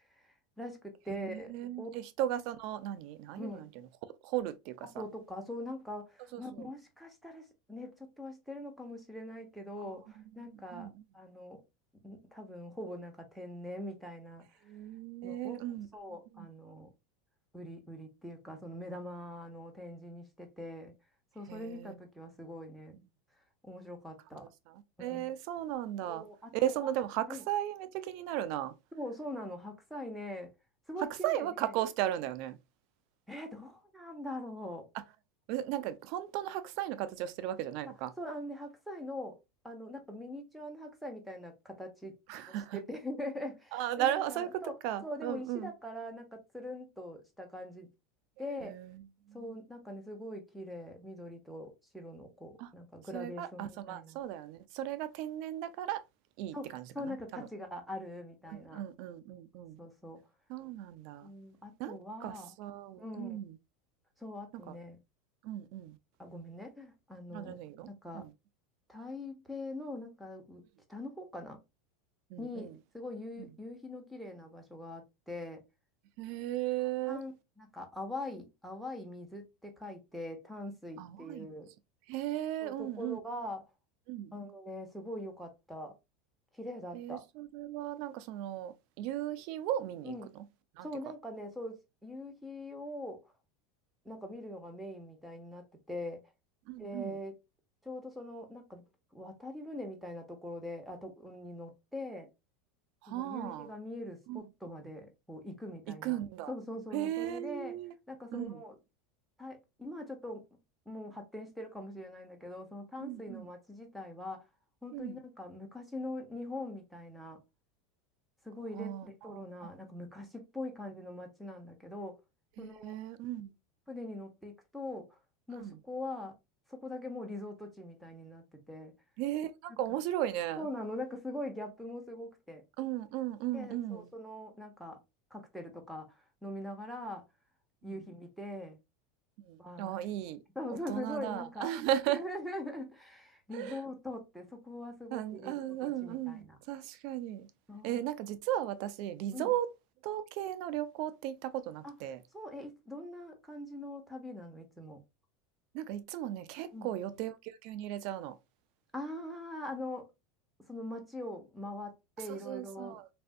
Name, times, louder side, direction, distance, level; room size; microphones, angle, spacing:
voice 1, 0.2-1.9 3.3-3.7 4.8-10.9 11.1-11.6 12.0-14.5 15.2-15.5 15.9-16.9 17.5-21.0 21.3-23.0 23.6-24.5 25.0-25.3 26.1-26.7 27.3-27.4 28.9-30.5 30.9-31.5 33.3-34.9 38.2-39.4 39.6-42.2 42.5-44.7 45.0-47.9 48.4-48.8 49.3-54.2 56.5-58.8 59.8-60.2 61.2-62.5 63.0-63.4 64.2-65.0 66.2-67.6 67.9-68.3 68.9-70.6 70.9-71.6 72.4-75.6 77.0-77.3 77.6-81.7 82.6-83.6 84.3-85.9 86.5-87.2 90.0-90.3 90.8-93.2 94.0-96.2 96.8-97.4 97.8-98.8 99.1-102.3 103.1-106.2 106.5-107.8 108.1-108.8 109.4-110.6 110.9-114.4 114.8-117.4 118.4-122.2 122.6-123.0 123.9-125.2 125.5-126.4 126.7-129.0 129.7-130.0 130.6-132.6 133.5-135.0 135.3-136.1 136.4-137.2 137.8-138.8 139.6-140.0 140.5-141.7 142.1-146.6 147.7-148.0 149.3-149.5 151.8-151.9 152.3-155.0 156.7-156.9 158.9-160.1 160.7-163.0, left 1 dB, ahead, 1.0 m, -43 dB
voice 2, 1.1-3.7 4.2-4.9 6.3-6.7 9.8-11.0 14.6-15.9 16.3-16.5 21.5-22.0 24.4-24.5 25.0-26.3 26.5-28.7 31.2-32.6 35.5-38.1 42.3-42.8 43.7-44.5 44.8-45.7 48.6-49.0 49.3-49.5 52.6-52.7 53.1-56.0 56.4-57.5 58.5-59.8 60.5-61.3 61.8-63.6 64.7-64.8 65.4-66.0 67.3-68.3 72.3-72.7 73.4-73.5 76.2-77.2 81.0-81.6 82.1-83.2 84.1-84.3 86.9-90.1 90.8-90.9 96.7-97.2 103.0-103.7 104.3-104.4 105.9-106.5 106.9-107.9 108.3-108.6 113.0-113.5 114.9-115.2 118.7-119.7 122.6-123.5 125.6-125.8 129.2-130.7 132.8-134.1 137.8-138.0 139.4-140.4 140.7-142.2 143.5-143.8 145.1-147.5 147.8-149.7 150.0-152.2 155.7-158.4 162.3-163.1, right 12 dB, 60° right, 0.5 m, -36 dB
3.4 x 2.5 x 2.5 m
hypercardioid pair, 105°, 0 cm